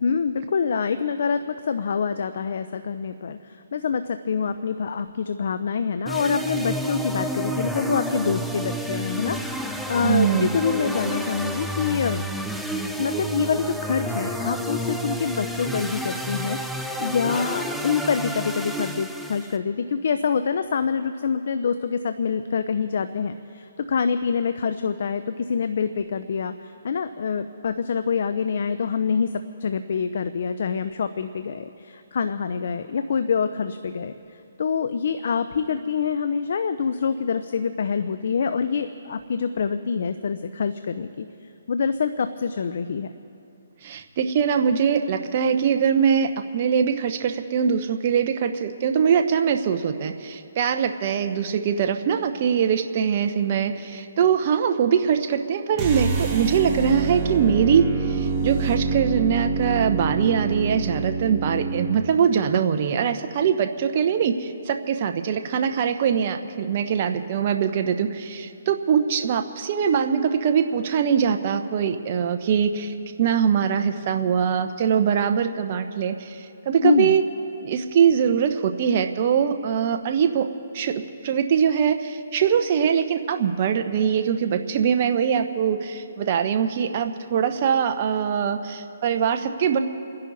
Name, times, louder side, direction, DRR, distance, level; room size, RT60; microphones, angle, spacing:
voice 1, 0.0-12.2 13.0-29.3 29.6-43.1 76.8-77.1, left 6 dB, 60° left, 11 dB, 0.6 m, -26 dB
sound 1, 6.1-19.6, right 1 dB, ahead, 0.6 m, -30 dB
voice 2, 10.0-10.5 43.8-77.2 77.6-80.5 80.7-89.8, right 7 dB, 45° right, 7 dB, 0.9 m, -22 dB
sound 2, 55.7-62.0, right 4 dB, 20° right, 1.8 m, -26 dB
29.5 x 11.0 x 4.1 m, 2.6 s
hypercardioid pair, 150°, 0 cm